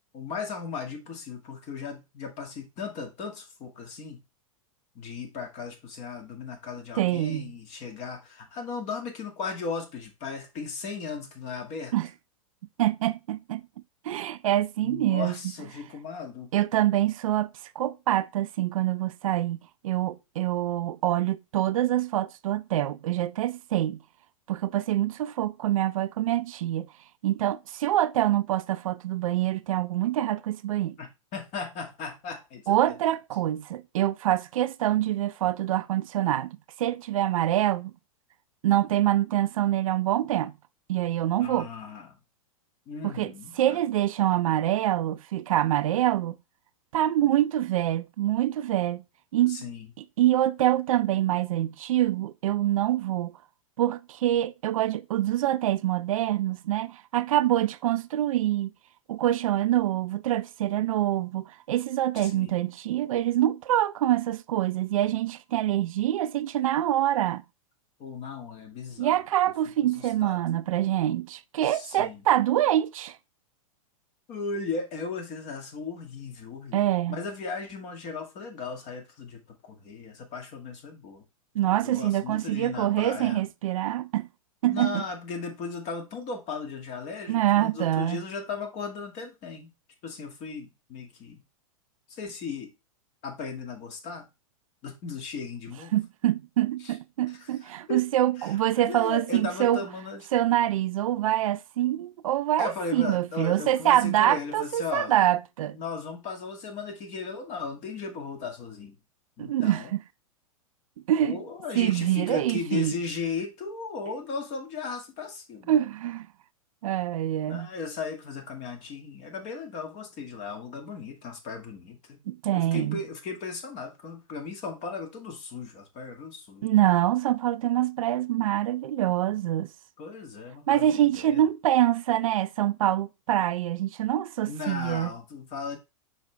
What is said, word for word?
o mais arrumadinho possível, porque eu já, já passei tanta, tanto sufoco assim, de ir pra casa, tipo, você ah, dormir na casa de Sim. alguém e chegar. Ah, não, dorme aqui no quarto de hóspede. Parece que tem cem anos que não é aberto. É assim mesmo. Nossa, eu fico maluco. Eu também sou a psicopata, assim, quando eu vou sair. Eu, eu olho todas as fotos do hotel. Eu já até sei, porque eu passei muito sufoco com a minha avó e com a minha tia. Então, se o hotel não posta foto do banheiro, tem algo muito errado com esse banheiro. Isso é Outra verdade. coisa, eu faço questão de ver foto do ar-condicionado. Porque se ele tiver amarelo, não tem manutenção nele há um bom tempo. E aí eu não vou. Ah, Porque uhum. se eles deixam amarelo, ficar amarelo, tá muito velho, muito velho. E, Sim. e hotel também mais antigo, eu não vou. Porque eu gosto de, os dos hotéis modernos, né? Acabou de construir, o colchão é novo, o travesseiro é novo. Esses hotéis muito Sim. antigos, eles não trocam essas coisas. E a gente que tem alergia sente na hora. Pô, não, é E bizarro. Eu acaba o fico fim de assustado. semana pra gente. Porque você Sim. tá doente. Ai, é é uma sensação horrível, horrível. É. Mas a viagem, de modo geral, foi legal. Saía todo dia pra correr. Essa parte, pelo menos, foi boa. Nossa, Eu você ainda gosto muito de conseguia ir na correr sem praia. respirar? Não, é porque depois eu tava tão dopado de antialérgico que Ah, nos outros tá. dias eu já tava acordando até bem. Tipo assim, eu fui meio que. Não sei se aprendendo a gostar do, do cheirinho de mofo. O seu, você falou Eu assim que tava seu, tomando. seu nariz ou vai assim ou vai É, eu falei, assim, meu mano, filho. Ou eu você se conversei com ele. Ele adapta ou falou você assim: se ó, adapta. nós vamos passar uma semana aqui querendo ou não. Não tem dia pra voltar sozinho. Então, ou a Se gente vira fica aí, aqui desse filho. jeito, ou nós vamos de arrasto pra cima. Ai, é. Ah, eu saí pra fazer caminhadinha. Era bem legal, eu gostei de lá. É um lugar bonito, tem umas praias bonitas. Eu fiquei, Tem. impre- eu fiquei impressionado, porque pra mim São Paulo era tudo sujo, as praias eram tudo sujas. Não, São Paulo tem umas praias maravilhosas. Pois é, não Mas a fazia gente ideia. não pensa, né? São Paulo praia, a gente não associa. Não, tu fala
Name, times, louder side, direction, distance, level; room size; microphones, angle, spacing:
voice 1, 0.1-4.2 5.0-11.9 14.8-16.5 31.0-33.1 41.4-42.2 42.9-43.8 49.5-49.9 62.1-62.5 68.0-69.2 70.0-70.4 71.6-72.2 74.3-81.2 81.8-83.5 84.7-89.7 90.0-91.4 92.1-92.7 93.2-94.3 94.8-95.9 97.3-98.0 98.4-100.3 102.6-105.1 105.7-109.0 109.4-109.9 111.2-115.7 117.5-122.2 122.5-126.7 130.0-131.4 134.5-135.8, left 5 dB, 40° left, 2.1 m, -37 dB
voice 2, 7.0-7.5 11.9-12.1 12.8-13.6 14.0-15.4 16.5-19.6 19.8-24.0 24.5-26.9 27.2-31.0 32.7-37.9 38.6-40.5 40.9-41.7 43.0-46.4 46.9-49.0 49.3-49.6 50.2-53.3 53.8-58.7 59.1-67.4 69.0-73.2 76.7-77.2 81.5-84.3 84.6-85.0 87.3-88.2 95.9-99.8 100.3-105.8 109.4-110.0 111.1-111.4 111.8-112.9 115.7-116.3 116.8-117.7 122.3-123.0 126.6-129.7 130.7-135.1, right 13 dB, 70° right, 0.5 m, -25 dB
6.3 x 4.9 x 3.4 m
hypercardioid pair, 115°, 18 cm